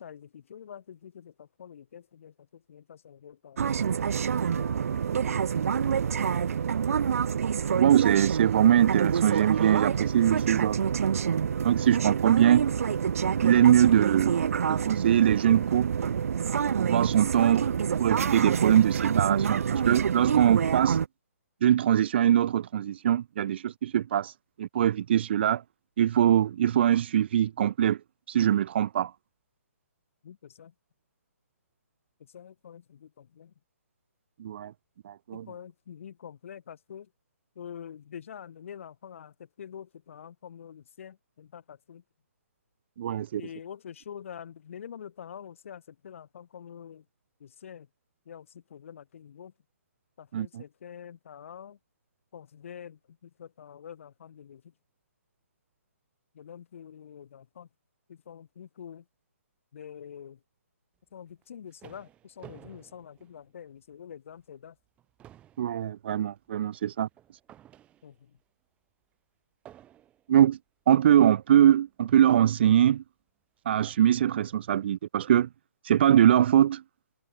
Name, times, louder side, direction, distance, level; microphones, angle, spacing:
voice 1, 0.0-3.8 4.5-6.7 30.2-30.7 32.2-33.5 35.3-37.1 37.6-42.0 43.4-47.0 47.4-47.9 48.3-49.5 50.2-51.8 52.3-54.6 56.3-57.7 58.1-59.0 59.7-60.4 61.1-64.8 68.0-68.2, left 8 dB, 50° left, 7.7 m, -46 dB
sound 1, 3.6-21.1, right 7 dB, 60° right, 1.7 m, -27 dB
voice 2, 7.8-11.2 11.6-12.7 13.4-15.9 16.8-17.7 18.0-21.0 21.6-24.3 24.6-25.6 26.0-28.0 28.3-29.1 34.4-34.7 35.0-35.5 43.0-43.4 50.3-50.6 65.6-67.1 70.3-70.6 70.9-73.0 73.7-75.5 75.8-76.8, right 10 dB, 40° right, 0.6 m, -22 dB
sound 2, 61.3-63.9 64.4-64.6 64.9-68.4 69.7-70.4 71.3-71.4 72.1-72.6, right 12 dB, 15° right, 5.8 m, -54 dB
hypercardioid pair, 160°, 9 cm